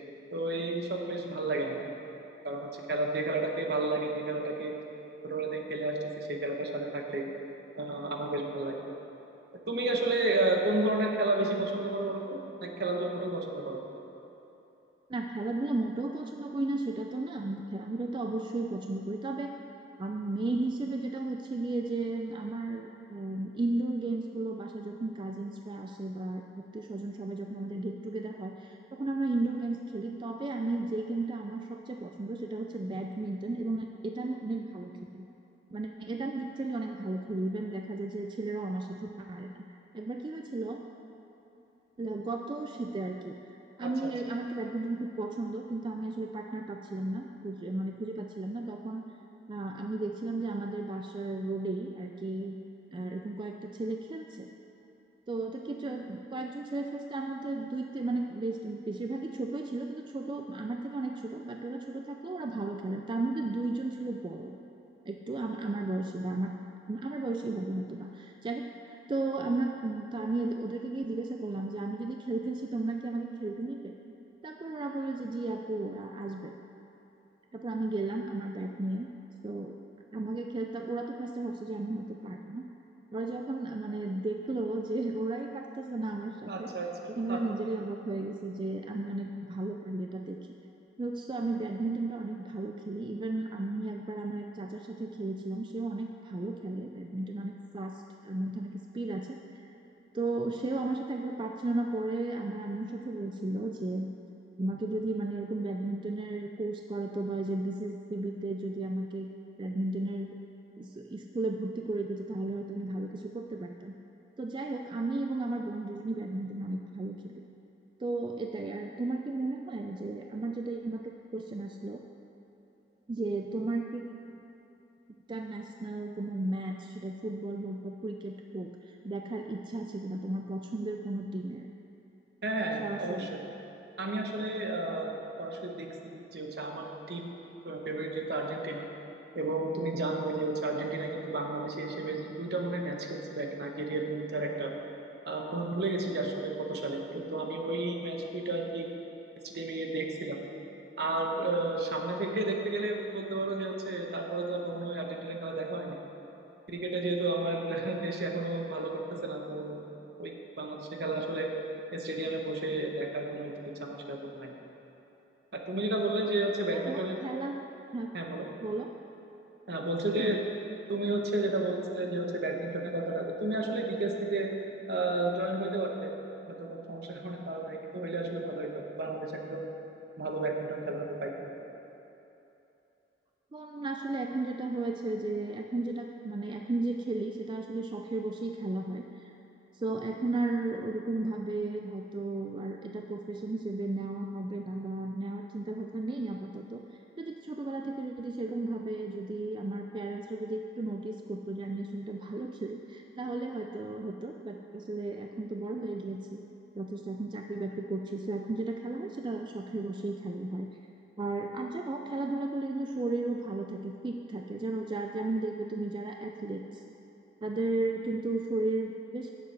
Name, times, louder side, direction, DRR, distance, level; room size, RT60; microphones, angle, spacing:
voice 1, 0.3-1.8 2.4-4.7 5.2-7.3 7.7-8.8 9.7-13.8 43.8-43.9 86.5-87.4 132.4-133.4 134.0-137.4 137.6-138.9 139.3-144.7 145.2-148.9 149.4-150.4 151.0-156.0 156.7-159.8 160.2-160.3 160.6-161.5 161.9-163.5 163.8-164.5 165.5-167.2 168.1-168.5 169.7-170.4 170.9-174.5 174.9-176.1 176.6-179.7 180.2-181.5, right 2 dB, 65° right, 2 dB, 1.0 m, -32 dB
voice 2, 15.1-19.5 20.0-35.3 35.7-39.6 39.9-40.8 42.0-43.4 43.8-49.0 49.5-52.6 52.9-54.5 55.3-64.5 65.1-66.5 66.9-73.9 74.4-76.5 77.5-79.1 79.4-79.8 80.1-82.6 83.1-86.7 87.1-90.4 91.0-99.6 100.1-104.1 104.6-109.3 109.6-110.4 110.8-114.0 114.4-117.4 118.0-122.0 123.1-124.4 125.3-131.7 132.8-133.3 166.7-167.6 167.9-168.1 168.6-168.9 170.1-170.4 183.5-189.3 189.7-196.9 197.2-206.4 206.7-210.7 211.2-216.8 217.4-219.3, right 2 dB, 25° right, 3 dB, 0.3 m, -34 dB
16.5 x 6.7 x 3.3 m, 2.9 s
head